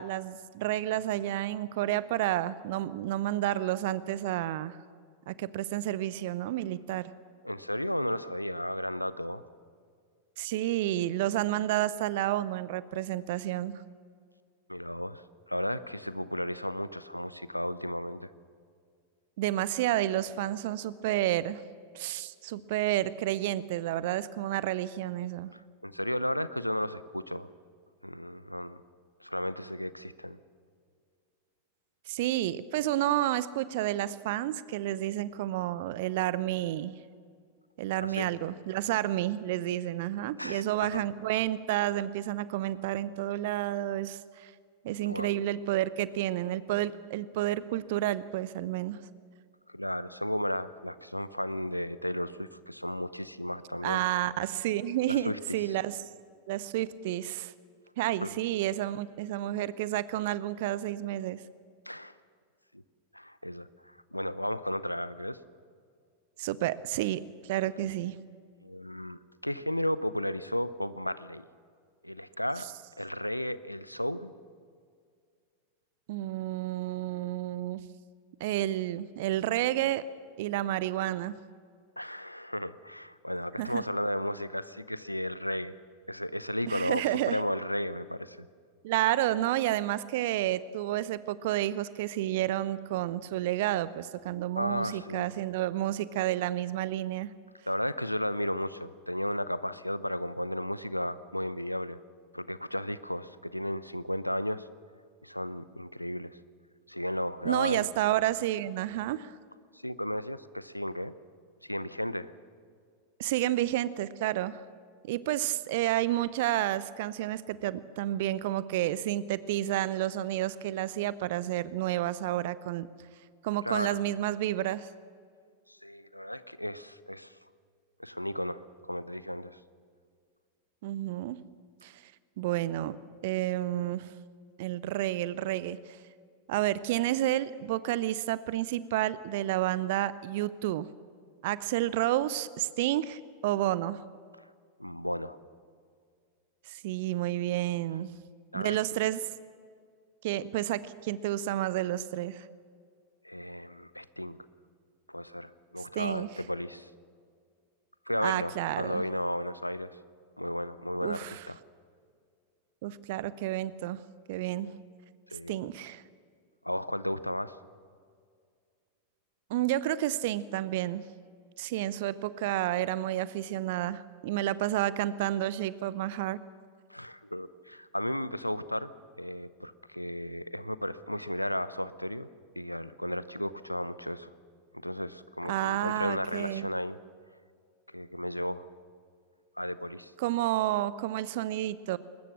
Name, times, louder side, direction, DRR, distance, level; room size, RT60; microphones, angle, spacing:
voice 1, 0.0-4.8 5.3-7.1 10.4-13.8 19.4-21.6 21.9-25.5 32.1-37.0 37.8-44.5 44.8-49.0 53.8-56.0 56.5-57.5 58.0-61.4 66.4-68.2 76.1-77.8 78.4-80.0 80.4-81.4 83.6-83.8 86.7-87.4 88.8-97.3 107.4-109.3 113.2-114.6 115.0-122.9 123.4-124.9 130.8-131.4 131.8-131.9 132.4-133.0 133.2-134.1 134.6-136.0 136.5-140.9 141.4-144.0 146.7-148.1 148.5-149.2 150.2-152.5 156.0-156.3 158.2-159.1 161.0-161.4 162.8-164.0 164.3-164.7 165.5-166.0 169.5-171.0 171.6-176.4 185.4-186.7 190.2-192.0, right 14 dB, 50° right, 18 dB, 0.7 m, -30 dB
voice 2, 7.4-9.4 14.7-15.2 15.5-18.3 25.5-27.5 28.0-28.8 29.2-30.4 38.0-38.3 40.4-41.1 45.1-45.3 49.7-54.0 55.1-55.6 58.2-58.3 61.9-62.2 62.7-62.8 63.1-65.4 68.6-71.4 72.0-72.7 73.0-74.3 82.0-85.7 86.1-88.4 94.6-95.3 97.7-102.0 102.3-104.7 105.2-106.4 106.9-107.9 109.8-111.1 111.6-112.3 123.6-124.0 125.7-127.3 128.0-129.6 144.8-145.4 148.5-148.8 153.2-154.4 155.1-156.9 158.1-160.0 160.4-161.6 165.3-165.6 166.6-167.5 176.9-182.3 182.6-184.3 184.8-187.0 187.9-188.7 189.6-190.1, left 1 dB, 90° left, 16 dB, 0.6 m, -34 dB
22.0 x 20.5 x 6.1 m, 2.1 s
figure-of-eight pair, 90°, 0 cm